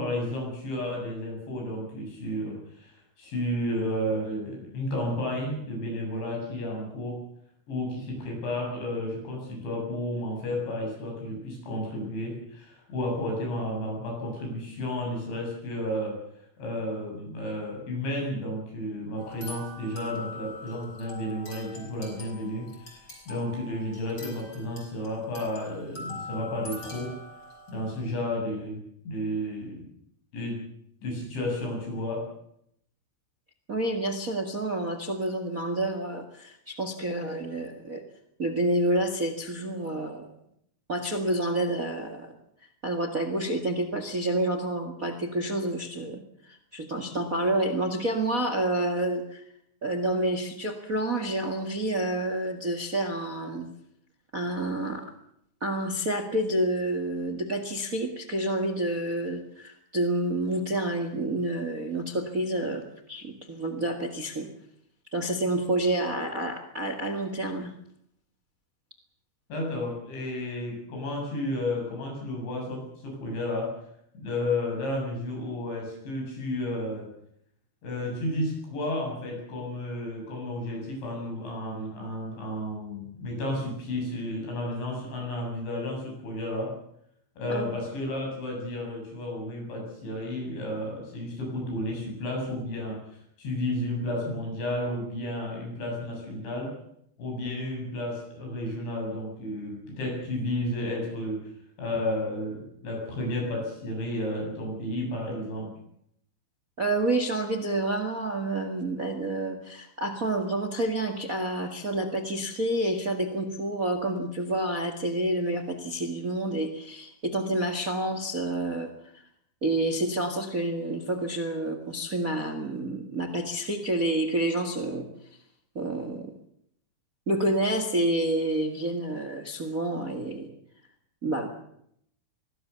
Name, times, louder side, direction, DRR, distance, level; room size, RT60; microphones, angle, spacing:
voice 1, 0.0-7.2 7.7-16.2 16.6-27.1 27.7-28.8 29.0-29.9 30.3-30.6 31.0-32.2 69.5-73.7 74.1-77.1 77.8-86.7 87.4-93.0 93.4-96.7 97.2-101.4 101.8-105.7, left 1 dB, 75° left, 0 dB, 10.0 m, -32 dB
sound 1, 19.2-28.1, left 2 dB, 20° left, 7.7 m, -43 dB
voice 2, 33.7-38.0 38.4-40.3 40.9-42.3 42.8-49.5 49.8-53.7 54.3-55.1 55.6-62.8 63.1-64.5 65.1-67.7 87.5-87.7 106.8-118.9 119.6-125.1 125.7-126.3 127.3-130.5 131.2-131.5, right 1 dB, 70° right, 8 dB, 0.8 m, -29 dB
24.5 x 20.5 x 7.0 m, 0.73 s
omnidirectional pair, 5.3 m